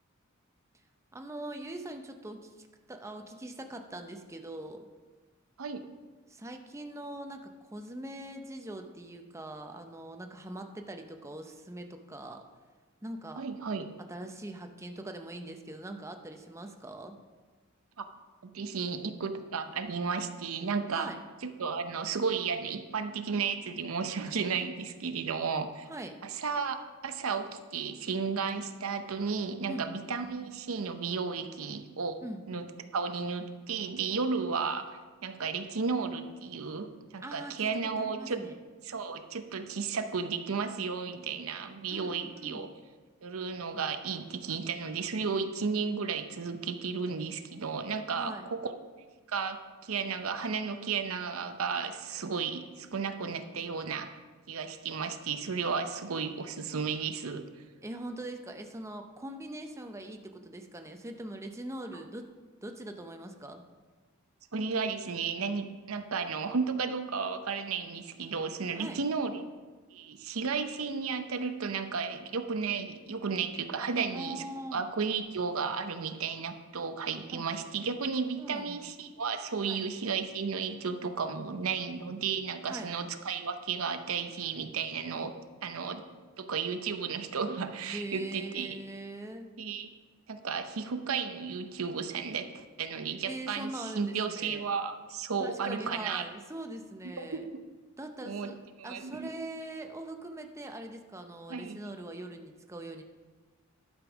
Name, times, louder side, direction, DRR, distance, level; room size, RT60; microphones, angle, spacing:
voice 1, 1.1-4.9 6.3-12.4 13.0-13.4 14.1-17.2 20.9-21.2 25.9-26.1 29.7-29.9 32.2-32.4 37.2-37.7 38.0-38.5 41.9-42.7 48.2-48.5 57.8-62.3 62.6-63.6 68.7-69.0 74.0-74.8 77.3-77.4 78.4-78.9 79.6-79.8 82.7-82.9 87.9-89.5 93.2-94.7 95.4-97.4 98.0-103.0, right 1 dB, 15° right, 5 dB, 0.6 m, -42 dB
voice 2, 13.4-13.9 18.4-21.2 21.4-25.9 26.2-26.8 27.0-32.1 32.5-32.7 32.9-38.4 38.8-42.7 43.2-48.7 49.3-54.2 54.5-57.4 64.5-69.4 69.9-74.5 74.7-85.4 85.6-86.0 86.4-88.8 89.6-89.9 90.3-96.2 97.2-97.6 98.2-99.3 101.5-101.8, right 5 dB, 85° right, 8 dB, 0.7 m, -33 dB
11.5 x 5.3 x 6.1 m, 1.4 s
head